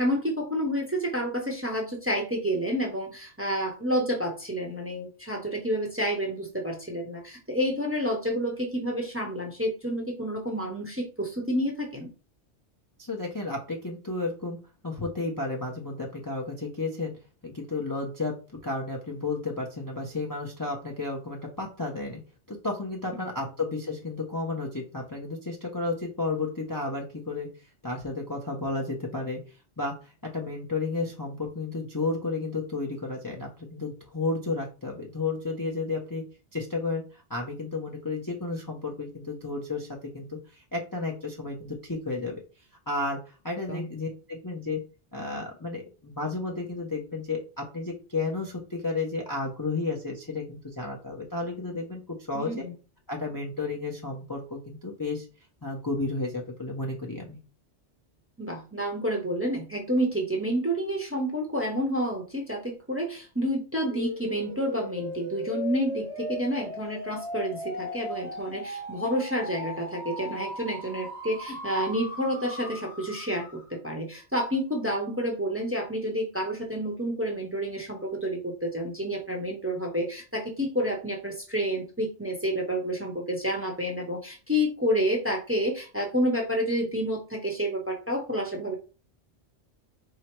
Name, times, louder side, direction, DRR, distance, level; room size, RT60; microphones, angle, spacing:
voice 1, 0.0-12.1 43.7-43.9 52.3-52.7 58.4-88.8, equal, 15° right, 1 dB, 0.7 m, -29 dB
voice 2, 13.0-17.1 17.4-18.3 18.6-22.2 22.5-27.5 27.8-29.4 29.8-29.9 30.2-36.2 36.5-42.4 42.9-44.8 45.1-52.0 52.3-52.6 53.1-55.3 55.6-57.4, left 3 dB, 20° left, -1 dB, 0.6 m, -32 dB
sound 1, 63.9-73.8, left 1 dB, 65° left, 1.9 m, -38 dB
4.7 x 2.0 x 4.4 m, 0.34 s
omnidirectional pair, 1.2 m